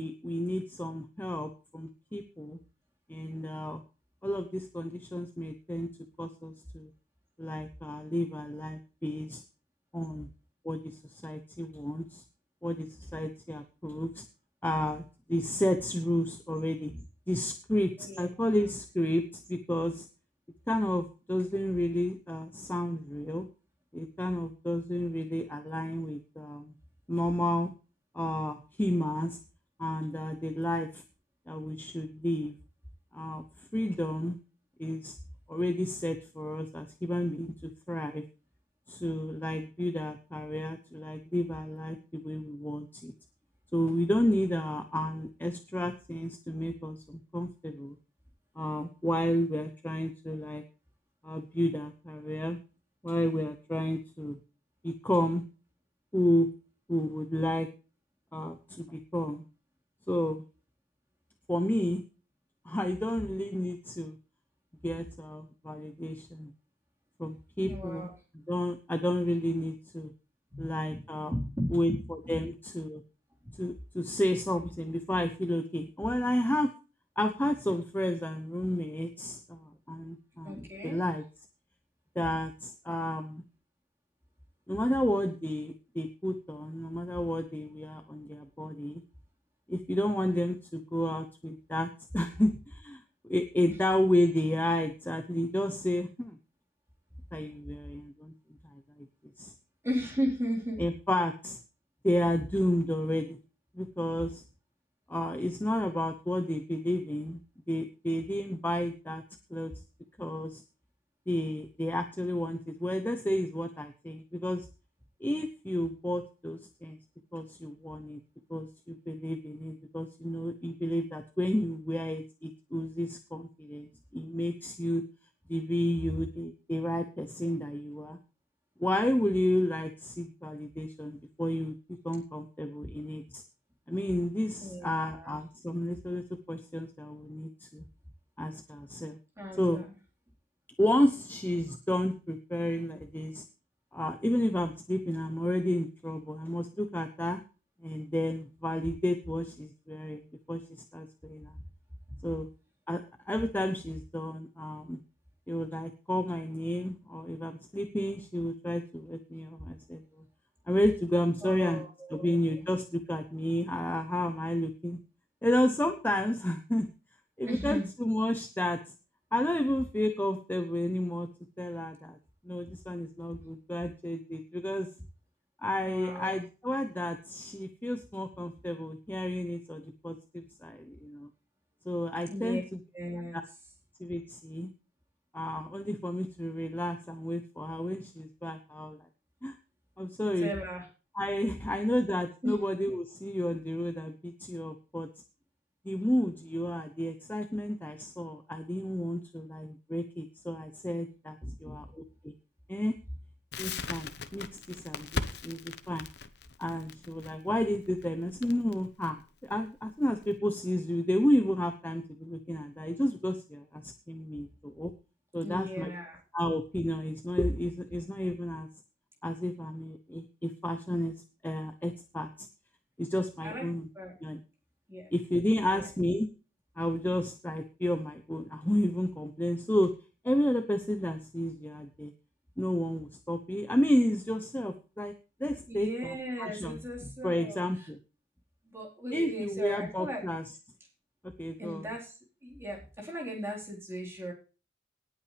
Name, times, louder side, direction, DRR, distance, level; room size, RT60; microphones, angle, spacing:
voice 1, 0.0-2.6 3.1-3.8 4.2-5.9 6.2-6.9 7.4-9.4 9.9-10.3 10.6-12.2 12.6-14.3 14.6-15.0 15.3-16.9 17.3-20.1 20.7-23.5 23.9-26.7 27.1-27.7 28.1-29.4 29.8-31.0 31.5-32.5 33.1-34.4 34.8-35.2 35.5-38.2 38.9-43.1 43.7-48.0 48.6-50.6 51.2-52.6 53.0-54.4 54.8-55.4 56.1-56.5 56.9-57.7 58.3-59.4 60.1-60.4 61.5-62.0 62.6-64.1 64.8-66.5 67.2-68.1 68.5-70.1 70.6-71.3 71.7-73.0 73.5-76.7 77.2-81.2 82.1-83.4 84.7-89.0 89.7-96.4 97.3-98.3 98.7-99.1 99.4-99.5 100.8-101.6 102.0-103.4 103.7-104.4 105.1-107.4 107.7-109.2 109.5-109.7 110.2-110.6 111.3-114.7 115.2-117.0 117.3-118.2 118.5-125.0 125.5-128.2 128.8-131.8 132.0-133.4 133.9-137.8 138.4-139.2 139.6-139.8 140.8-143.4 143.9-147.4 147.8-150.6 150.9-151.6 152.2-152.5 152.9-155.0 155.5-160.0 160.7-161.8 162.1-165.0 165.4-166.9 167.4-168.9 169.3-171.3 171.6-172.2 172.4-174.9 175.6-181.3 181.8-182.8 183.3-183.4 184.0-184.7 185.3-189.0 189.4-189.6 190.0-190.5 191.1-195.1 195.8-202.3 202.7-203.0 203.6-206.1 206.6-214.9 215.3-215.9 216.3-218.7 219.2-221.1 221.4-222.5 223.0-223.9 224.2-224.4 225.1-226.3 226.8-229.9 230.2-232.1 232.6-235.1 235.4-236.8 237.2-238.0 239.1-240.4 241.2-241.8, left 1 dB, 10° left, 7 dB, 0.7 m, -31 dB
voice 2, 18.0-18.3 67.6-68.1 70.5-71.0 71.3-72.4 73.4-73.5 80.4-81.0 93.7-93.8 99.8-100.8 134.6-135.4 139.4-139.9 141.5-141.6 152.1-152.2 161.4-162.3 167.4-167.9 175.8-176.4 182.3-182.6 182.9-183.4 190.4-190.9 192.4-192.6 201.4-201.9 215.4-216.2 223.4-224.2 224.9-225.1 225.5-225.9 235.7-237.9 238.6-240.3 241.6-244.3, equal, 15° right, -2 dB, 4.1 m, -37 dB
Crackle, 203.5-210.3, left 4 dB, 60° left, 1.0 m, -39 dB
18.5 x 8.6 x 3.3 m, 0.33 s
head